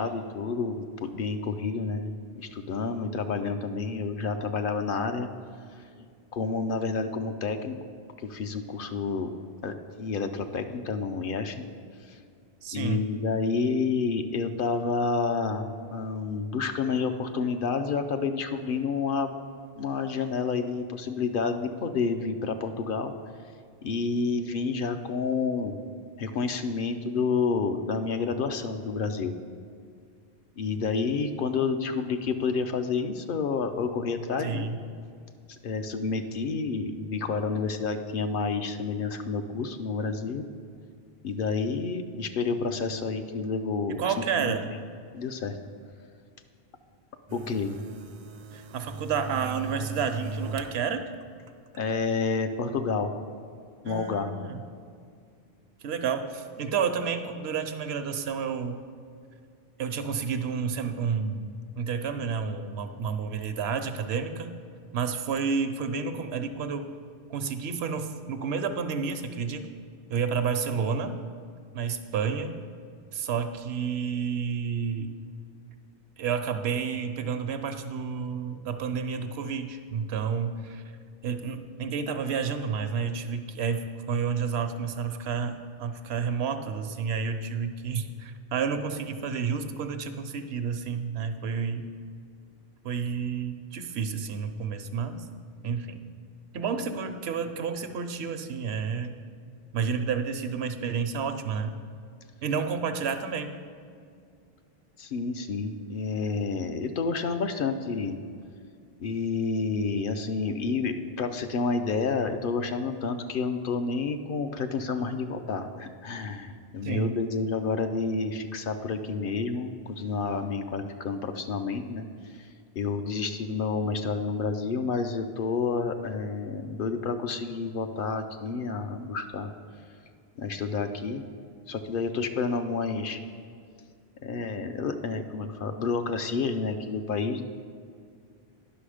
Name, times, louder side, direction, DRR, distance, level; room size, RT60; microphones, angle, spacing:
voice 1, 0.0-5.3 6.3-7.8 8.2-9.3 9.6-11.6 12.1-12.2 12.7-19.3 19.8-23.1 23.8-25.8 26.2-29.3 30.6-34.7 35.5-40.4 41.2-44.6 45.1-45.6 47.3-47.7 51.7-53.1 53.8-54.5 105.0-108.2 109.0-122.1 122.3-122.5 122.8-129.5 130.4-131.2 131.7-133.2 134.2-137.4, left 4 dB, 65° left, 7 dB, 0.7 m, -29 dB
voice 2, 12.6-13.1 34.4-34.8 44.0-44.7 48.5-51.1 53.8-54.6 55.8-58.8 59.8-64.6 64.9-66.9 67.3-69.7 70.1-71.2 71.7-72.6 73.1-75.1 76.2-80.8 81.2-91.9 92.8-95.3 95.6-96.0 96.5-99.2 99.7-101.8 102.4-103.5 116.8-117.1, right 6 dB, 85° right, 8 dB, 0.9 m, -30 dB
sound 1, 47.3-50.8 51.2-52.0, right 4 dB, 50° right, 0.4 m, -38 dB
10.0 x 6.0 x 4.9 m, 2.3 s
omnidirectional pair, 1.1 m